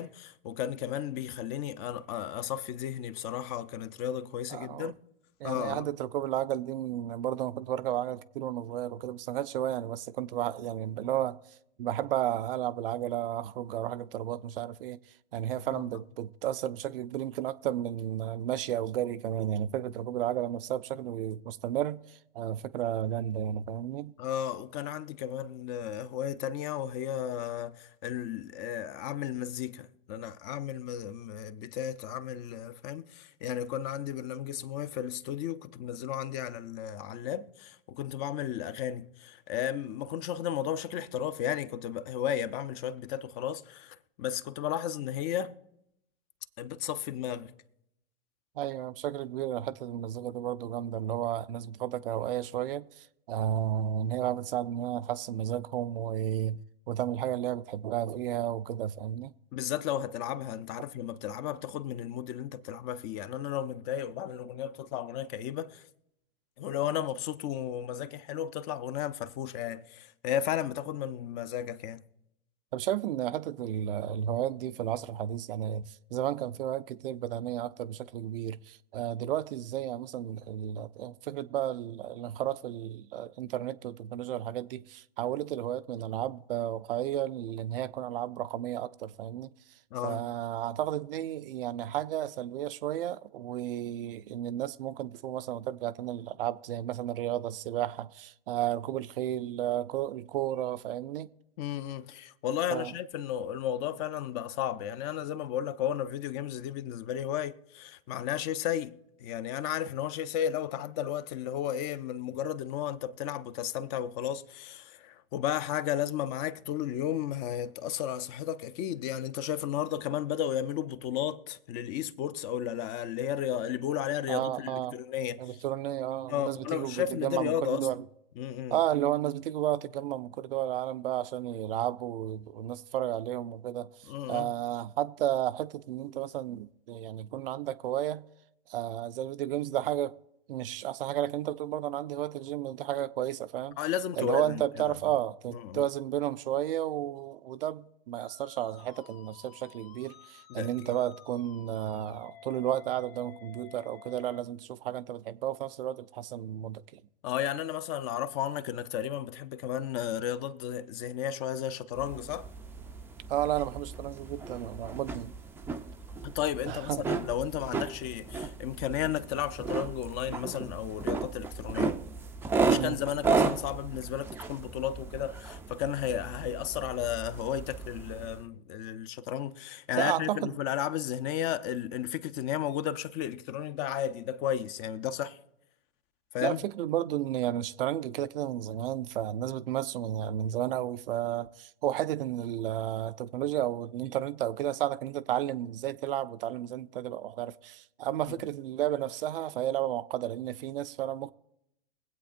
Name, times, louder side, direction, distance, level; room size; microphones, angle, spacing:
voice 1, 0.0-4.9 5.4-5.9 15.7-15.8 24.2-45.5 46.6-47.5 59.5-65.8 66.6-72.0 89.9-90.3 101.6-125.6 126.3-127.9 128.4-128.8 134.1-134.5 143.8-144.6 145.5-145.8 150.5-151.0 157.2-162.5 166.2-172.0 172.6-185.4 186.3-186.6, left 10 dB, 40° left, 0.6 m, -34 dB
voice 2, 4.5-4.9 5.4-11.4 11.8-15.0 15.3-24.1 48.6-56.6 56.9-59.3 72.7-89.5 90.0-101.3 102.7-102.9 124.3-125.0 125.4-128.0 128.7-138.3 138.7-140.2 140.5-143.8 144.2-157.0 163.3-165.3 166.7-167.0 172.8-173.0 180.0-180.5 186.4-201.3, right 12 dB, 60° right, 0.5 m, -32 dB
Musical instrument, 148.1-154.4, left 10 dB, 70° left, 1.2 m, -53 dB
sound 1, 161.9-178.4, right 4 dB, 5° right, 0.4 m, -34 dB
22.5 x 8.2 x 2.5 m
hypercardioid pair, 105°, 31 cm